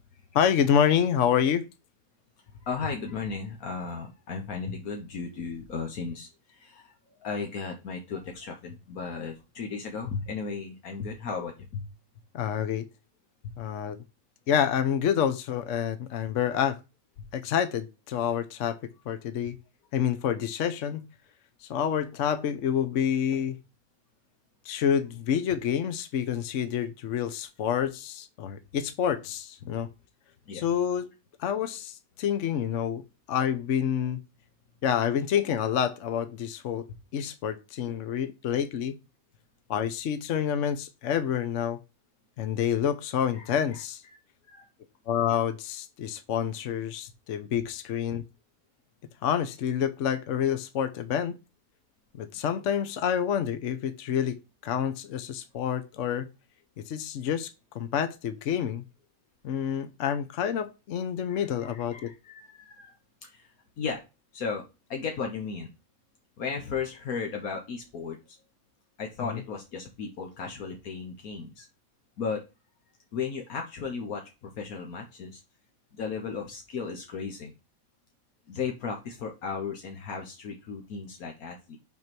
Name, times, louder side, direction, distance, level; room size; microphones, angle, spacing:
voice 1, 0.3-1.7 12.3-12.9 13.6-14.0 14.5-16.8 17.3-18.8 19.1-19.6 19.9-21.0 21.6-23.6 24.6-29.9 30.5-31.1 31.4-33.0 33.3-34.2 34.8-36.9 37.1-38.9 39.7-41.8 42.4-44.0 45.1-48.2 49.2-51.4 52.2-54.4 54.6-56.3 56.8-57.5 57.7-58.8 59.4-62.1 69.2-69.4, left 8 dB, 65° left, 1.1 m, -28 dB
voice 2, 2.6-11.9 29.6-29.8 30.5-30.6 43.3-44.2 44.5-44.7 52.3-52.4 61.3-64.0 64.3-64.6 64.9-65.7 66.4-68.4 69.0-71.7 72.2-72.4 73.1-75.4 75.9-77.5 78.5-81.8, left 5 dB, 80° left, 1.6 m, -35 dB
6.1 x 4.6 x 6.0 m
omnidirectional pair, 1.5 m